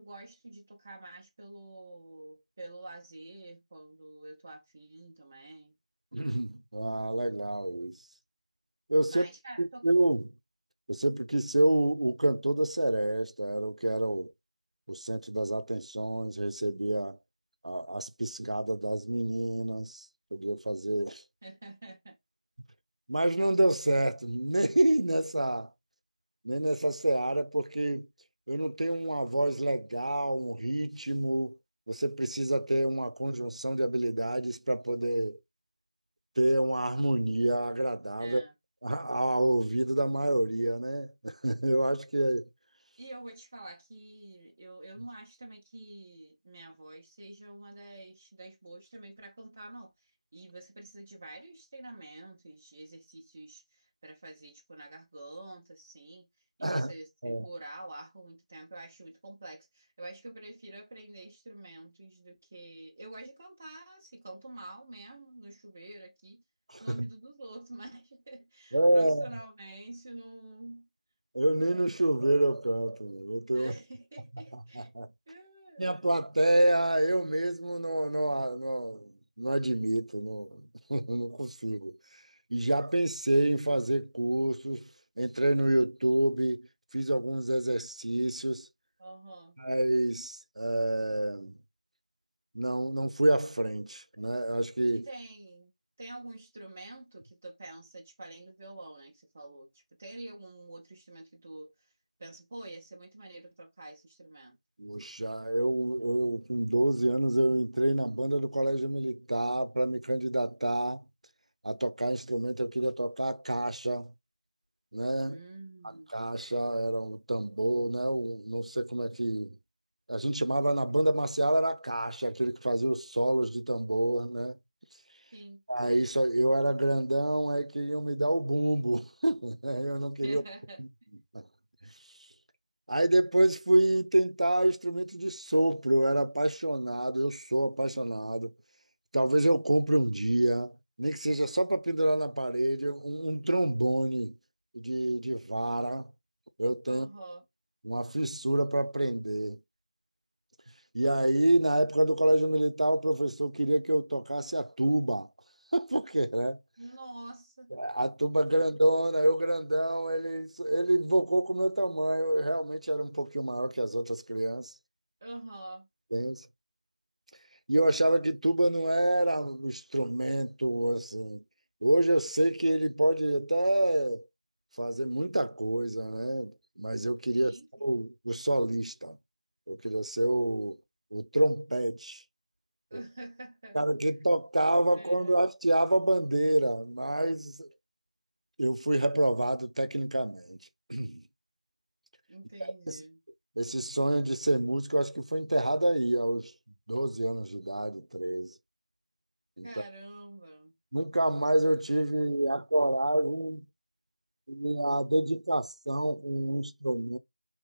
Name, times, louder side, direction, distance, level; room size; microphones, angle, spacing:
voice 1, 0.0-5.8 9.1-9.9 21.4-22.2 38.2-38.5 43.0-49.9 50.3-56.3 56.6-66.4 66.8-70.9 73.5-74.9 75.3-76.1 89.0-89.6 94.9-95.7 96.0-101.9 102.2-104.6 115.2-116.1 125.3-125.6 130.2-130.8 146.9-147.4 156.8-157.7 165.2-165.9 177.3-178.0 182.9-183.8 184.9-185.4 192.3-193.2 199.6-200.8, right 2 dB, 15° right, 0.3 m, -47 dB
voice 2, 6.1-8.0 8.9-9.3 9.6-10.3 10.9-14.3 14.9-17.2 17.6-20.1 20.3-21.2 23.1-25.7 26.4-28.1 28.5-31.6 31.9-35.4 36.4-38.4 38.8-42.5 56.6-56.9 57.2-57.5 66.7-67.1 68.7-69.3 71.3-73.7 74.5-75.1 75.8-82.0 82.5-84.8 85.2-86.7 86.9-88.7 89.6-91.6 92.5-95.1 104.8-111.0 111.6-114.1 114.9-115.4 116.1-119.6 120.1-124.6 125.7-130.4 130.8-130.9 131.3-131.4 132.9-138.5 139.1-144.3 144.7-146.1 146.6-147.1 147.8-149.6 150.9-155.3 155.7-156.6 157.7-164.7 166.1-166.5 167.7-171.4 171.8-174.2 174.8-177.5 177.8-179.2 179.7-180.8 181.1-182.2 182.9-183.0 183.7-187.7 188.6-190.6 190.9-191.2 192.6-193.0 193.6-196.5 196.9-198.5 199.6-199.7 200.9-203.7 204.5-207.2, right 1 dB, 75° right, 0.5 m, -28 dB
3.5 x 2.9 x 2.3 m
figure-of-eight pair, 175°, 4 cm